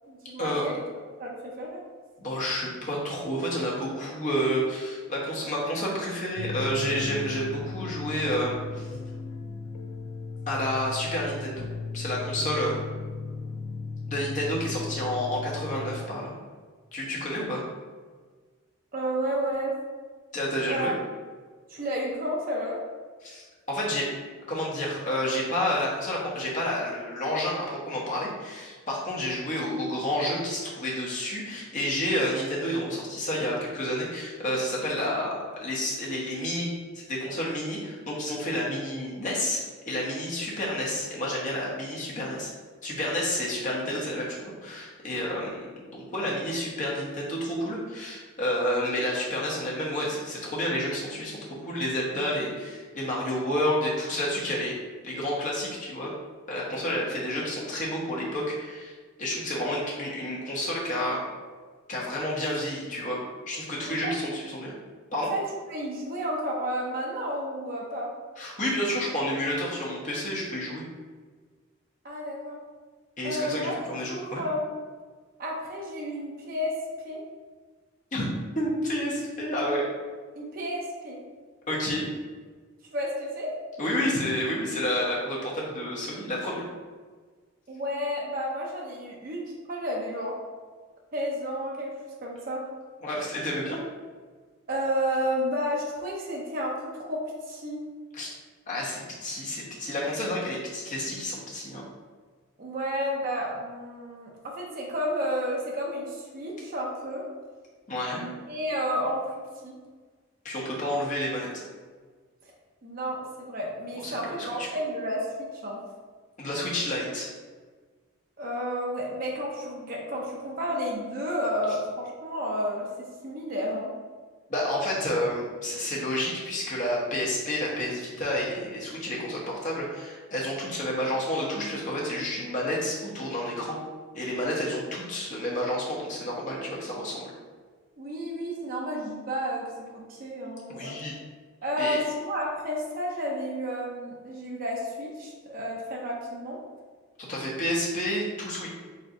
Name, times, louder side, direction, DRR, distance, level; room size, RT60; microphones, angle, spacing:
voice 1, 0.1-0.8 1.2-1.8 18.9-19.8 20.6-21.0 21.7-22.8 63.9-64.1 65.3-65.4 65.7-68.1 72.0-72.6 73.2-73.7 74.0-74.7 75.4-76.7 77.0-77.2 80.4-81.2 82.9-83.5 87.7-90.3 91.1-91.9 92.2-92.6 94.7-97.2 97.5-97.8 102.6-107.3 108.1-109.3 109.6-109.7 112.8-115.8 118.4-122.9 123.2-123.9 138.0-139.6 139.9-140.9 141.6-146.6, equal, 40° right, -2 dB, 0.5 m, -31 dB
voice 2, 2.2-8.9 10.5-11.6 11.9-12.8 14.1-16.3 16.9-17.6 20.3-20.9 23.2-24.1 24.5-36.7 36.9-42.5 42.8-54.7 55.0-56.1 56.5-58.9 59.2-61.2 61.9-63.2 63.5-64.7 65.1-65.3 68.4-70.8 73.2-74.4 78.1-78.3 78.5-79.9 81.7-82.1 83.8-86.7 93.0-93.8 98.1-98.3 98.7-101.8 107.9-108.2 110.4-111.5 114.0-114.7 116.4-117.3 124.5-133.8 134.1-137.3 140.7-141.1 141.8-142.0 147.2-148.7, equal, 35° left, -5 dB, 1.0 m, -30 dB
sound 1, 6.4-16.1, left 4 dB, 80° left, 0.3 m, -36 dB
4.2 x 3.7 x 2.6 m, 1.5 s
head